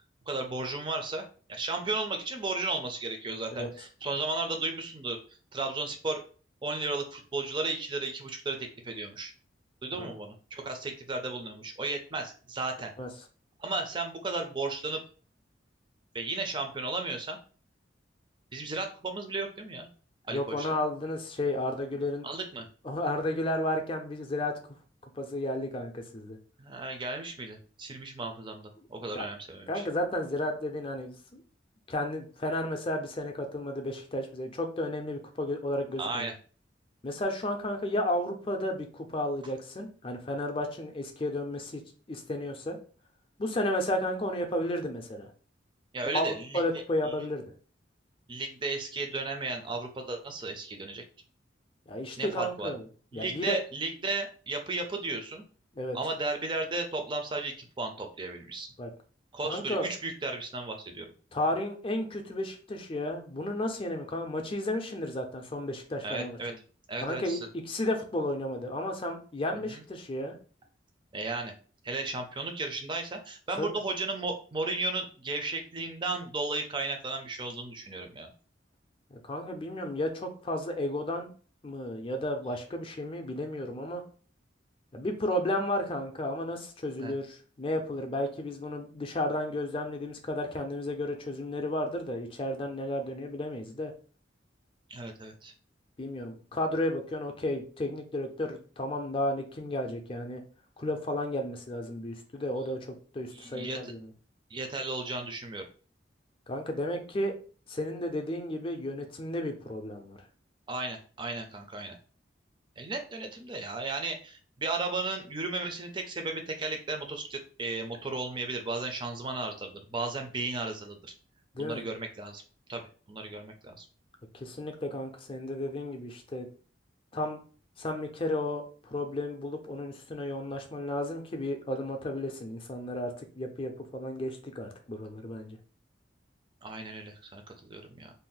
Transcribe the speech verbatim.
bu kadar borcun varsa, ya şampiyon olmak için borcun olması gerekiyor zaten. Evet. Son zamanlarda duymuşsundur. Trabzonspor on liralık futbolculara iki lira, iki buçuk lira teklif ediyormuş. Duydun mu bunu? Çok az tekliflerde bulunuyormuş. O yetmez zaten. Yetmez. Ama sen bu kadar borçlanıp ve yine şampiyon olamıyorsan, bizim Ziraat Kupamız bile yok değil mi ya? Ali Yok Koç'ta. Onu aldınız şey Arda Güler'in. Aldık mı? Arda Güler varken bir Ziraat Kupası geldi kanka sizde. Ha, gelmiş miydi? Silmiş mi hafızamda? O kadar önemsememiş. Kanka zaten Ziraat dediğin hani kendi Fener mesela bir sene katılmadı, Beşiktaş bize çok da önemli bir kupa olarak gözüküyor. Aynen. Mesela şu an kanka ya Avrupa'da bir kupa alacaksın. Hani Fenerbahçe'nin eskiye dönmesi isteniyorsa. Bu sene mesela kanka onu yapabilirdi mesela. Ya öyle de Avrupa'da kupayı alabilirdi. Ligde eskiye dönemeyen Avrupa'da nasıl eskiye dönecek? Ya işte ne fark var? Ya ligde bir... ligde yapı yapı diyorsun. Evet. Ama derbilerde toplam sadece iki puan toplayabilmişsin. Bak. Koskoca üç büyük derbisinden bahsediyorum. Tarihin en kötü Beşiktaş'ı ya. Bunu nasıl yenemem kanka? Maçı izlemişsindir zaten son Beşiktaş evet, maçı. Evet. Evet, kanka evet. İkisi de futbol oynamadı ama sen yen Beşiktaş'ı ya. E yani hele şampiyonluk yarışındaysan ben Tabii. burada hocanın Mourinho'nun gevşekliğinden dolayı kaynaklanan bir şey olduğunu düşünüyorum ya. ya. Kanka bilmiyorum ya çok fazla egodan mı ya da başka bir şey mi bilemiyorum ama bir problem var kanka ama nasıl çözülür, evet. ne yapılır? Belki biz bunu dışarıdan gözlemlediğimiz kadar kendimize göre çözümleri vardır da içeriden neler dönüyor bilemeyiz de. Evet evet. Bilmiyorum. Kadroya bakıyorsun okey. Teknik direktör tamam daha ne kim gelecek yani. Kulüp falan gelmesi lazım bir üstü de o da çok da üstü sayılmaz. Yet yeterli olacağını düşünmüyorum. Kanka demek ki senin de dediğin gibi yönetimde bir problem var. Aynen. Aynen kanka aynen. E net yönetimde ya yani. Bir arabanın yürümemesinin tek sebebi tekerlekler motosiklet e, motoru olmayabilir. Bazen şanzıman arızalıdır. Bazen beyin arızalıdır. Bunları Değil görmek mi? lazım. Tabii bunları görmek lazım. Kesinlikle kanka senin de dediğin gibi işte tam sen bir kere o problemi bulup onun üstüne yoğunlaşman lazım ki bir adım atabilesin. İnsanlar artık yapı yapı falan geçtik artık buraları bence. Aynen öyle. Sana katılıyorum ya.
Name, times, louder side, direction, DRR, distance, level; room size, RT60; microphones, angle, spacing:
voice 1, 0.3-5.2 5.5-6.2 6.6-9.3 9.8-12.9 13.6-15.0 16.1-17.4 18.5-19.9 20.2-20.7 22.2-22.7 26.6-29.9 36.0-36.3 45.9-46.6 47.0-47.3 48.3-51.0 52.2-52.7 53.1-55.4 55.9-58.7 59.3-61.1 66.0-66.5 66.9-67.5 69.7-69.8 71.1-71.5 71.8-78.3 87.0-87.1 94.9-95.5 103.3-103.8 104.5-105.7 110.7-112.0 112.8-121.1 121.6-122.4 122.7-123.8 136.6-138.1, right 3 dB, 25° right, 5 dB, 0.4 m, -34 dB
voice 2, 20.3-22.3 22.8-24.5 25.1-26.4 29.1-29.3 29.7-31.4 31.9-36.3 37.0-41.8 42.1-42.8 43.4-45.3 46.1-47.4 51.9-52.8 53.1-53.6 55.7-56.0 58.8-58.9 59.4-59.9 61.3-66.6 67.0-70.3 73.6-73.7 79.1-81.3 81.6-84.0 84.9-93.9 96.0-100.4 100.8-104.1 106.5-107.3 107.7-110.2 121.5-121.8 124.3-126.5 127.1-127.4 127.8-135.6, left 1 dB, 30° left, 4 dB, 0.5 m, -33 dB
2.6 x 2.0 x 3.8 m, 0.40 s
head